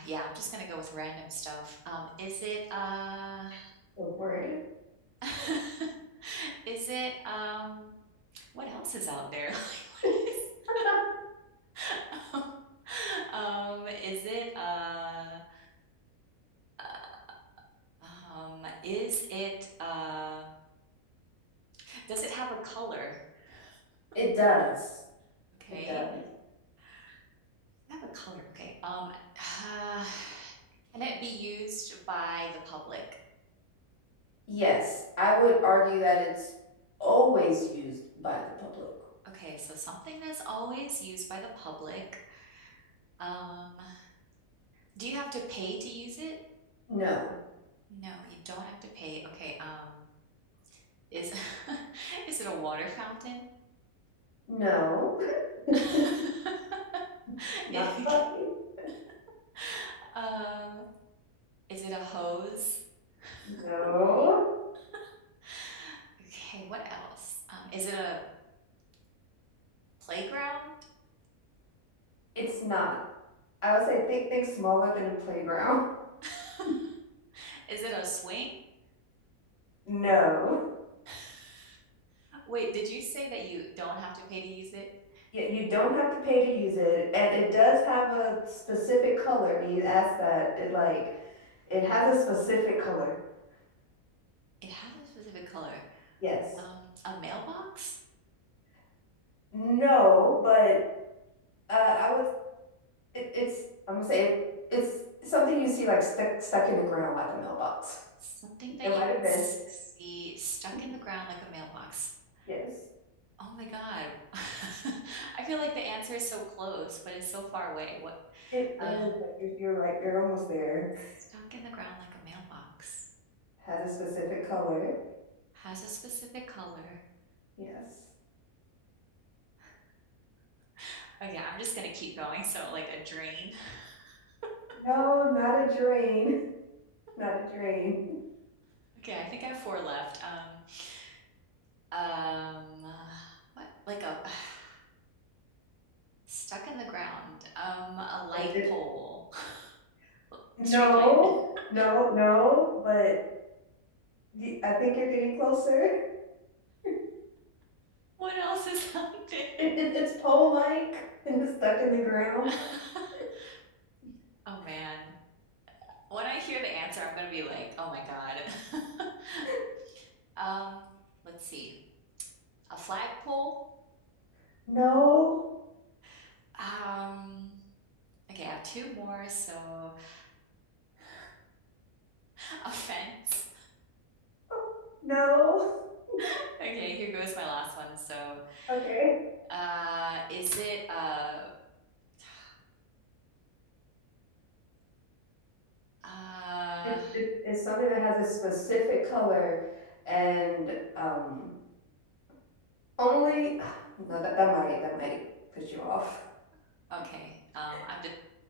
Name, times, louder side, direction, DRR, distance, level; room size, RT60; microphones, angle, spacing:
voice 1, 0.0-3.8 5.2-5.9 6.2-7.9 8.3-10.2 10.8-10.9 11.7-12.5 12.8-15.7 16.8-17.0 18.0-19.5 19.8-20.5 21.8-23.8 25.6-26.2 26.8-27.2 27.9-30.6 30.9-33.0 39.3-42.9 43.2-44.1 45.0-46.3 47.9-50.0 50.7-50.8 51.1-53.4 55.7-57.0 57.4-58.2 58.9-59.0 59.5-60.8 61.7-62.8 63.2-63.7 64.9-65.1 65.4-68.2 70.0-70.7 76.2-76.9 77.3-78.6 81.1-81.8 82.3-84.9 85.1-85.3 94.6-96.1 96.5-98.0 108.2-112.1 112.4-112.6 113.4-119.3 121.0-123.0 125.5-127.0 129.6-129.7 130.8-134.2 139.0-141.2 141.9-144.8 146.3-149.8 150.6-151.1 151.7-151.8 158.2-159.6 162.4-163.6 164.5-165.1 166.1-169.5 169.8-170.1 170.4-170.8 171.2-171.7 172.7-173.5 176.0-177.6 178.3-180.3 181.0-181.3 182.4-183.7 186.2-189.0 189.5-191.5 192.2-192.6 196.0-197.2 206.9-208.1, right 3 dB, 80° right, 0 dB, 1.1 m, -38 dB
voice 2, 4.0-4.6 10.8-11.0 24.1-24.8 25.7-26.2 34.5-36.5 37.0-37.9 38.2-38.7 46.9-47.3 54.5-56.0 57.7-58.4 63.4-64.4 72.4-73.0 73.6-75.8 79.9-80.6 85.3-88.4 88.7-91.0 91.7-93.2 96.2-96.4 99.5-100.8 101.7-102.3 103.1-103.5 103.9-104.4 104.7-104.9 105.2-108.0 108.8-109.4 112.5-112.7 118.5-119.1 119.4-121.0 123.6-124.9 127.6-127.8 134.8-136.4 137.2-138.2 148.3-148.6 150.6-151.3 151.7-153.2 154.3-156.0 156.8-156.9 159.6-162.5 169.5-169.6 174.7-175.3 184.5-184.6 185.0-185.7 186.1-186.2 188.7-189.1 196.8-199.6 200.1-201.5 203.0-205.2 205.6-206.2, left 1 dB, 50° left, -7 dB, 1.1 m, -26 dB
2.8 x 2.2 x 2.6 m, 0.90 s
omnidirectional pair, 1.5 m